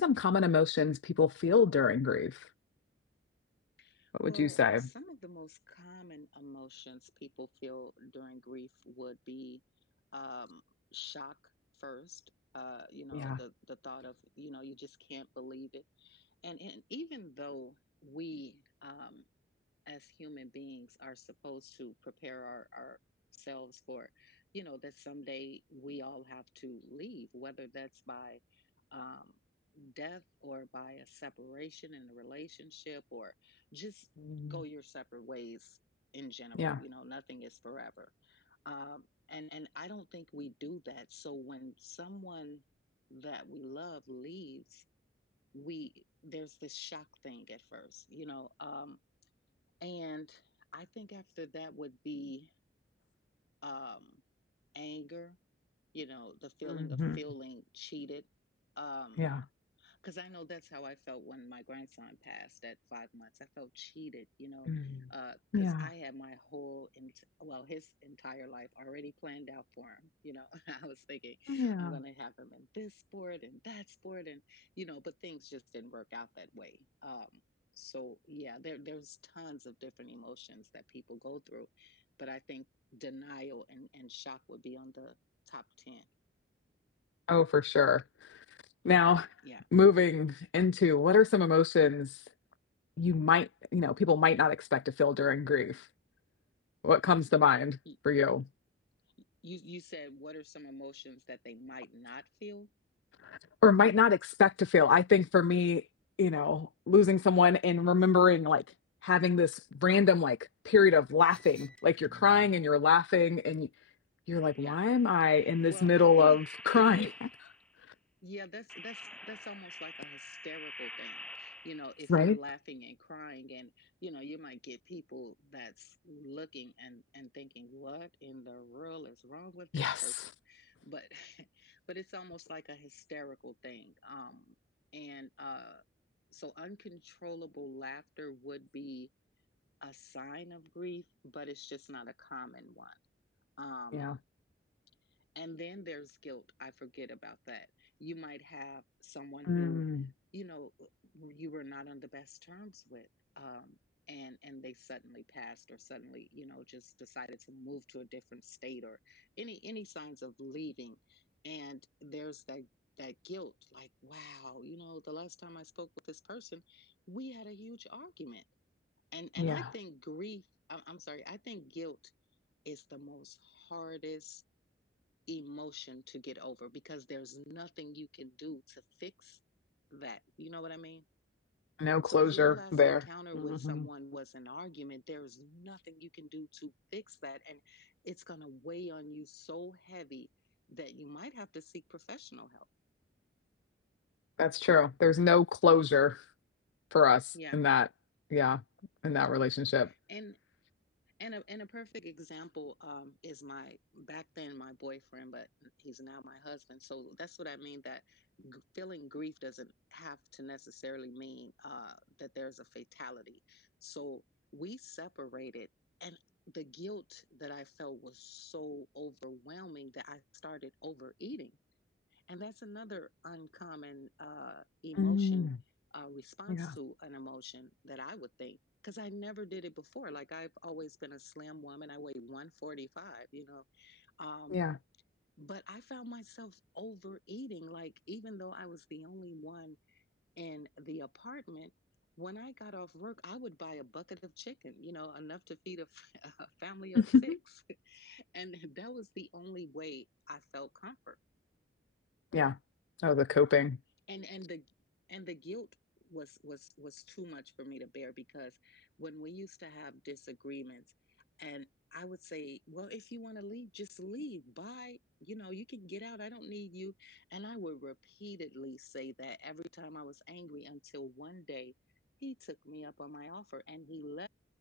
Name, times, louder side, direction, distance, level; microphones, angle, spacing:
voice 1, 0.0-2.5 4.2-4.8 13.1-13.4 34.4-34.5 36.6-36.8 56.7-57.2 59.2-59.4 64.7-65.0 65.5-65.9 71.5-72.0 87.3-88.0 88.3-88.4 88.8-89.3 89.7-92.2 93.0-95.9 96.8-97.8 98.0-98.4 103.2-105.9 106.2-108.6 109.0-110.4 110.6-113.7 114.3-117.1 122.1-122.4 129.7-130.3 143.9-144.1 149.5-150.0 169.4-169.6 181.8-183.0 183.3-183.8 194.4-196.2 196.9-197.9 198.3-198.6 199.0-199.9 225.0-225.6 226.5-226.7 234.5-234.7 247.0-247.4 252.3-252.6 253.0-253.8, left 6 dB, 85° left, 0.4 m, -26 dB
voice 2, 3.8-9.6 10.1-10.6 10.9-11.4 11.8-12.2 12.5-17.8 18.0-19.2 19.9-23.0 23.4-28.4 28.9-29.3 29.7-34.1 34.4-35.8 36.1-42.6 43.1-44.8 45.5-49.0 49.8-50.4 50.7-52.5 53.6-54.2 54.7-55.4 55.9-58.3 58.8-59.4 59.8-63.3 63.6-64.7 65.1-77.4 77.8-82.7 82.9-85.2 85.5-86.1 89.4-89.6 97.9-98.0 99.4-102.7 114.6-114.8 115.4-116.4 116.7-117.1 118.2-134.5 134.9-135.8 136.3-139.1 139.8-143.0 143.6-144.1 145.4-149.8 150.3-150.9 151.1-153.1 153.4-153.8 154.1-162.7 163.0-168.4 169.1-172.0 172.7-174.4 175.3-179.4 179.9-181.0 182.0-190.3 190.7-192.6 197.3-197.7 200.1-200.4 201.2-214.2 214.5-215.7 216.0-216.2 216.5-221.5 222.3-225.5 225.9-228.6 228.8-234.6 235.4-239.8 240.4-241.7 242.2-247.3 247.9-251.2 254.1-254.7 255.1-255.7 256.0-260.8 261.4-271.7 272.2-274.3, left 2 dB, 60° left, 4.1 m, -46 dB
sound 1, 111.3-112.6 114.3-117.7 118.7-122.1, left 1 dB, 5° left, 2.1 m, -49 dB
head